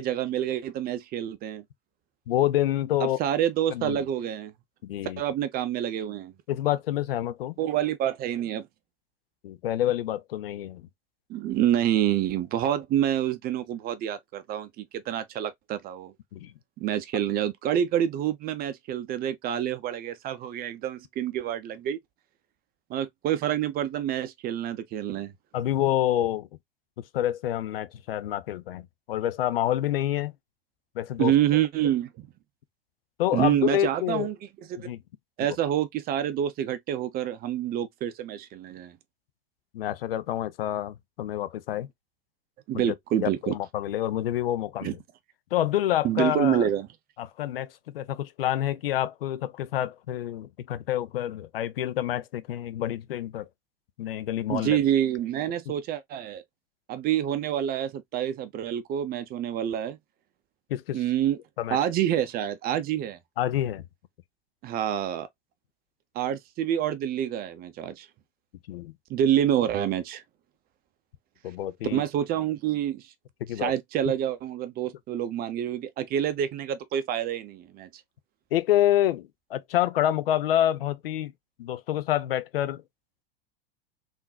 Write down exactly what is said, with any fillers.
जगह मिल गई तो मैच खेलते हैं। वो दिन तो अब सारे दोस्त अलग हो गए हैं, सब अपने काम में लगे हुए हैं। इस बात से मैं सहमत हूँ, वो वाली बात है ही नहीं अब, पहले वाली बात तो नहीं है। नहीं, बहुत मैं उस दिनों को बहुत याद करता हूँ कि कितना अच्छा लगता था वो मैच खेलने जाओ, कड़ी कड़ी धूप में मैच खेलते थे, काले पड़ गए, सब हो गया, एकदम स्किन की वाट लग गई, मतलब कोई फर्क नहीं पड़ता, मैच खेलना है तो खेलना है। अभी वो उस तरह से हम मैच शायद ना खेल पाए, और वैसा माहौल भी नहीं है वैसे दोस्त। तो अब मैं चाहता हूँ कि किसी दिन ऐसा हो कि सारे दोस्त इकट्ठे होकर हम लोग फिर से मैच खेलने जाएं। मैं आशा करता हूँ ऐसा समय वापस आए, बिल्कुल बिल्कुल मौका मिले, और मुझे भी वो मौका मिले। तो अब्दुल, आपका मिलेगा आपका नेक्स्ट ऐसा कुछ प्लान है कि आप सबके साथ इकट्ठे होकर आईपीएल का मैच देखें एक बड़ी स्क्रीन पर, नए गली मोहल्ले? जी जी, मैंने सोचा है, अभी होने वाला है सत्ताईस अप्रैल को मैच होने वाला है। किस किस आज ही है, शायद आज ही है आज ही है हाँ, आरसीबी और दिल्ली का है मैच आज, दिल्ली में हो रहा है मैच। तो, बहुत ही तो मैं सोचा हूँ कि शायद चला जाऊँ अगर दोस्त लोग मान गए, क्योंकि अकेले देखने का तो कोई फायदा ही नहीं है मैच। एक अच्छा और कड़ा मुकाबला बहुत ही दोस्तों के साथ बैठकर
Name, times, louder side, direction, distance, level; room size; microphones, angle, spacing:
voice 1, 0.0-1.6 3.0-4.5 5.2-6.3 7.6-8.6 11.3-16.1 16.8-22.0 22.9-25.3 31.2-32.3 33.3-34.4 34.8-34.9 35.4-39.0 42.7-43.5 44.8-44.9 46.0-46.9 54.5-56.4 56.9-60.0 60.9-61.4 61.7-63.2 64.6-65.3 66.2-68.1 69.1-70.2 71.9-73.0 73.6-77.9, right 10 dB, 30° right, 0.6 m, -27 dB
voice 2, 2.3-3.2 3.7-4.0 4.8-5.2 6.5-7.6 9.4-10.8 16.3-16.5 25.5-26.5 27.1-30.3 31.0-31.3 33.2-34.3 34.8-35.0 39.7-41.9 42.7-45.0 45.5-46.7 47.2-53.5 54.0-54.8 55.7-55.8 60.7-61.0 61.6-61.8 63.4-63.8 68.7-68.9 71.4-72.0 73.4-73.7 78.5-81.3 81.6-82.8, left 12 dB, 70° left, 0.6 m, -27 dB
3.7 x 2.6 x 2.3 m
hypercardioid pair, 90°, 30 cm